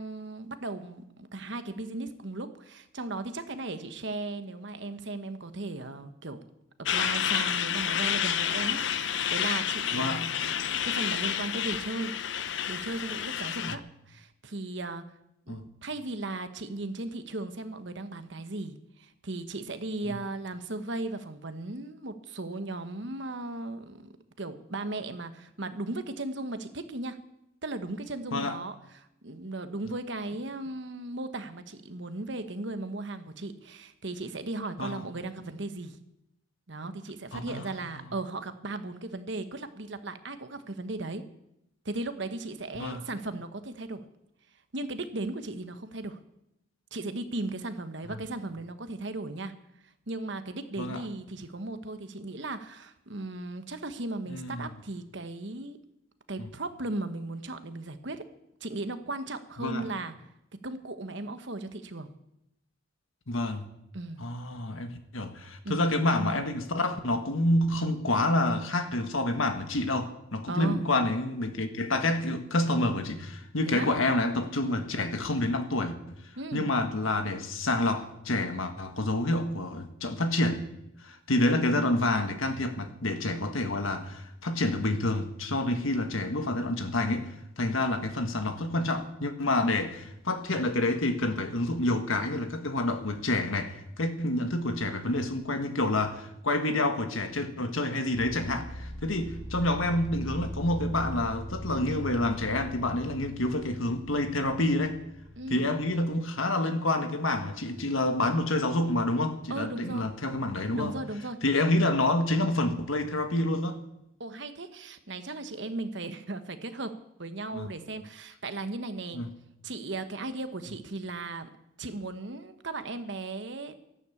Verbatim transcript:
bắt đầu cả hai cái business cùng lúc. Trong đó thì chắc cái này để chị share, nếu mà em xem em có thể uh, kiểu apply sang nếu mà ra được với em. Đấy là chị uh, cái phần liên quan tới đồ chơi, đồ chơi trong lĩnh vực giáo dục đó. Thì uh, thay vì là chị nhìn trên thị trường xem mọi người đang bán cái gì, thì chị sẽ đi uh, làm survey và phỏng vấn một số nhóm uh, kiểu ba mẹ mà mà đúng với cái chân dung mà chị thích ấy nha. Tức là đúng cái chân dung đó, đúng với cái um, mô tả mà chị muốn về cái người mà mua hàng của chị. Thì chị sẽ đi hỏi con là mọi người đang gặp vấn đề gì. Đó, thì chị sẽ phát hiện ra là ở họ gặp ba bốn cái vấn đề cứ lặp đi lặp lại, ai cũng gặp cái vấn đề đấy. Thế thì lúc đấy thì chị sẽ, sản phẩm nó có thể thay đổi, nhưng cái đích đến của chị thì nó không thay đổi. Chị sẽ đi tìm cái sản phẩm đấy, và cái sản phẩm đấy nó có thể thay đổi nha. Nhưng mà cái đích đến thì, thì chỉ có một thôi. Thì chị nghĩ là um, chắc là khi mà mình start up thì cái cái problem mà mình muốn chọn để mình giải quyết ấy, chị nghĩ nó quan trọng hơn vâng là cái công cụ mà em offer cho thị trường. Vâng. Ừ. Oh, em hiểu. Thực ừ. ra cái mảng mà em định start up nó cũng không quá là khác từ so với mảng của chị đâu. Nó cũng oh. liên quan đến, đến cái, cái target customer của chị. Như cái yeah. của em là em tập trung vào trẻ từ không đến năm tuổi. Ừ. Nhưng mà là để sàng lọc trẻ mà có dấu hiệu của chậm phát triển. Thì đấy là cái giai đoạn vàng để can thiệp mà để trẻ có thể gọi là phát triển được bình thường cho đến khi là trẻ bước vào giai đoạn trưởng thành ấy. Thành ra là cái phần sàng lọc rất quan trọng. Nhưng mà để phát hiện được cái đấy thì cần phải ứng dụng nhiều cái, như là các cái hoạt động của trẻ này, cách nhận thức của trẻ về vấn đề xung quanh, như kiểu là quay video của trẻ chơi trò chơi hay gì đấy chẳng hạn. Thế thì trong nhóm em định hướng là có một cái bạn là rất là nghiêng về làm trẻ em, thì bạn ấy là nghiên cứu về cái hướng play therapy đấy. Ừ. Thì em nghĩ là cũng khá là liên quan đến cái mảng chị chị là bán đồ chơi giáo dục mà, đúng không? Chị ừ, đã định rồi. là theo cái mảng đấy đúng, đúng không? Rồi, đúng rồi. Thì em nghĩ là nó chính là một phần của play therapy luôn đó. Ồ, hay thế. Này chắc là chị em mình phải phải kết hợp với nhau ừ. để xem. Tại là như này nè, ừ. chị cái idea của chị thì là chị muốn các bạn em bé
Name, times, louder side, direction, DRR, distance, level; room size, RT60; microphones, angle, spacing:
voice 1, 0.0-6.4 6.8-12.1 12.7-15.0 15.5-27.2 27.6-36.0 36.7-41.2 41.8-44.0 44.7-46.2 46.9-49.5 50.1-55.8 56.3-58.3 58.6-60.1 60.6-62.1 63.9-64.2 65.6-65.9 70.5-70.9 73.7-73.9 76.4-76.7 105.4-105.7 109.5-110.1 110.7-111.4 114.2-119.2 119.6-121.5 121.8-123.8, right 2 dB, 60° right, 9 dB, 1.2 m, -36 dB
Truck, 6.9-13.8, left 9 dB, 60° left, 0.7 m, -29 dB
voice 2, 9.9-10.2 13.6-13.8 15.5-15.6 20.1-20.2 28.3-28.6 34.8-35.0 37.3-37.6 42.7-43.0 48.1-48.2 50.8-51.0 54.3-54.7 56.4-56.5 59.6-59.8 63.3-63.6 64.2-76.2 76.5-80.7 81.0-105.0 105.5-110.9 111.4-113.8 117.5-117.7 119.1-119.3, left 2 dB, 75° left, 8 dB, 1.6 m, -28 dB
sound 1, 98.1-106.0, left 1 dB, 30° left, 4.7 m, -41 dB
13.0 x 11.5 x 8.5 m, 0.82 s
head